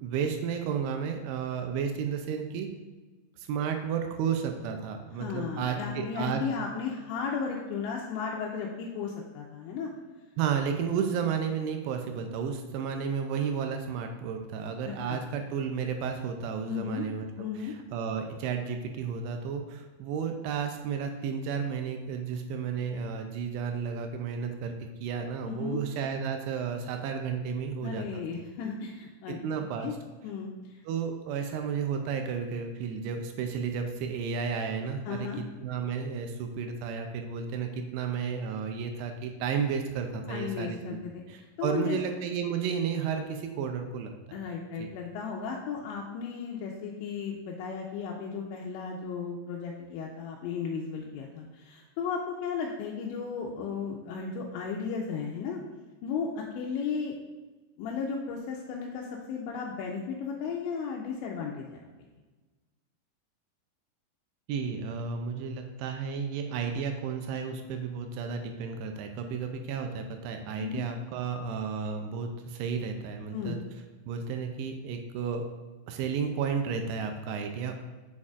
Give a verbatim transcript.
Waste नहीं कहूँगा मैं अ, वेस्ट इन द सेंस कि स्मार्ट वर्क हो सकता था। मतलब हाँ, आज या के यानी कि आज आपने हार्ड वर्क चुना, स्मार्ट वर्क जबकि हो सकता था, है ना? हाँ, लेकिन उस ज़माने में नहीं पॉसिबल था। उस ज़माने में वही वाला स्मार्ट वर्क था। अगर अच्छा। आज का टूल मेरे पास होता उस हुँ, हुँ। ज़माने में मतलब हुँ, हुँ। अ, चैट जीपीटी होता तो वो टास्क मेरा तीन चार महीने अ, जिस पे मैंने अ, जी-जान लगा के मेहनत करके किया ना, हुँ, हुँ। वो शायद आज सात आठ घंटे में ही हो जाता था। अरे! इतना अच्छा जी। फ़ास्ट। हुँ। तो ऐसा मुझे होता है कभी-कभी फ़ील जब स्पेशली जब से एआई आया है ना, हाँ, अरे हाँ। कितना मैं स्टूपिड था या फिर बोलते हैं ना कितना मैं अ, ये था कि टाइम वेस्ट करता था ये टाइम सारी वेस्ट करते चीज़ें। थे। और तो मुझे जैसे लगता है ये मुझे ही नहीं हर किसी कोडर को लगता है। राइट, राइट, जी। लगता होगा। तो आपने जैसे कि बताया कि आपने जो पहला जो प्रोजेक्ट किया था, आपने इंडिविजुअल किया था। तो आपको क्या लगता है कि जो अ अ, जो आइडियाज़ हैं, है ना? वो अकेले मतलब जो प्रोसेस करने का सबसे बड़ा बेनिफिट होता है या डिसएडवांटेज है आपके लिए? जी अ, मुझे लगता है ये आइडिया कौन-सा है उस पे भी बहुत ज़्यादा डिपेंड करता है। कभी-कभी क्या होता है पता है हुँ, हुँ। आइडिया आपका अ, बहुत सही रहता है हुँ, मतलब बोलते हैं ना कि एक सेलिंग पॉइंट रहता है आपका आइडिया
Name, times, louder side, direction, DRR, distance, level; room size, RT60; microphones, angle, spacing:
voice 1, 0.0-2.7 3.4-6.4 10.4-28.1 29.3-29.9 30.9-41.0 41.3-44.1 44.8-44.9 64.5-73.6 74.1-75.4 75.9-77.7, right 6 dB, 85° right, 5 dB, 2.4 m, -32 dB
voice 2, 5.2-9.9 14.8-15.2 16.7-17.1 17.4-17.7 25.4-25.8 27.8-29.4 29.8-29.9 30.2-30.5 35.1-35.4 40.3-41.2 41.6-42.0 44.3-55.6 56.0-57.1 57.8-61.8 70.6-70.8 73.3-73.6, left 6 dB, 85° left, -1 dB, 2.8 m, -35 dB
7.1 x 6.4 x 2.4 m, 1.3 s
omnidirectional pair, 5.3 m